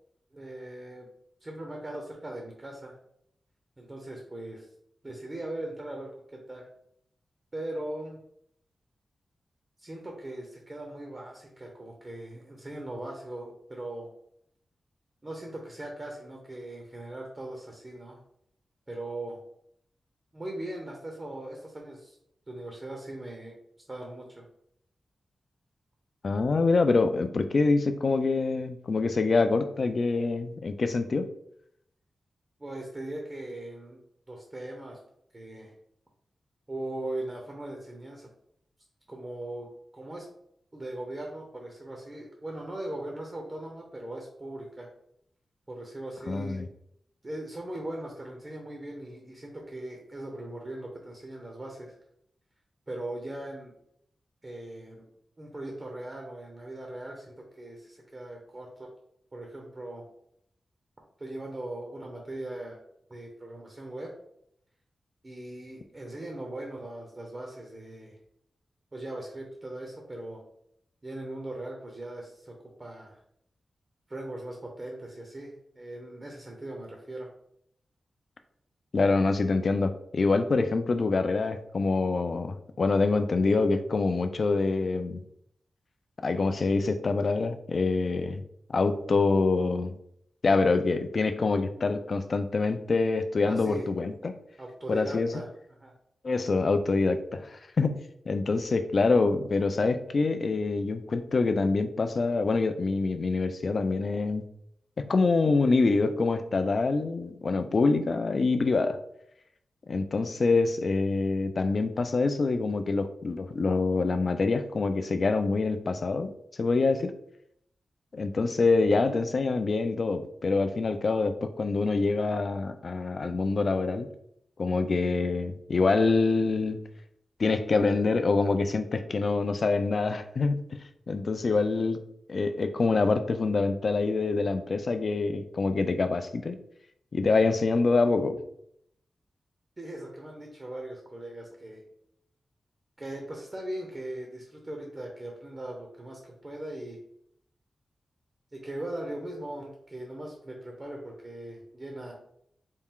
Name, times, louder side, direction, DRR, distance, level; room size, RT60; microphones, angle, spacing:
voice 1, 0.3-1.1 1.4-3.0 3.8-4.7 5.0-6.7 7.5-8.2 9.8-14.1 15.2-18.2 18.9-19.4 20.3-22.2 22.5-23.6 23.9-24.4 29.6-29.7 32.6-34.0 34.3-35.0 35.3-35.7 36.7-38.3 39.1-40.3 40.7-44.9 45.7-46.6 47.2-51.9 52.9-53.7 54.4-55.1 55.4-58.9 59.3-60.0 61.2-62.8 63.1-64.1 65.2-68.2 68.9-70.4 71.0-73.2 74.1-77.3 93.5-93.9 94.6-95.5 95.8-95.9 139.8-141.8 143.0-147.0 148.5-152.1, right 1 dB, 25° right, 0 dB, 0.6 m, -39 dB
voice 2, 26.2-31.3 46.3-46.7 78.9-85.2 86.2-88.4 88.7-90.0 90.4-94.4 94.9-95.3 96.2-98.0 98.3-104.4 105.0-109.0 109.9-116.3 116.6-117.1 118.1-124.1 124.6-126.8 127.4-130.8 131.1-132.0 132.3-136.6 137.1-138.4, left 3 dB, 45° left, 8 dB, 0.3 m, -25 dB
4.2 x 2.4 x 3.6 m, 0.73 s
wide cardioid pair, 155°, 0 cm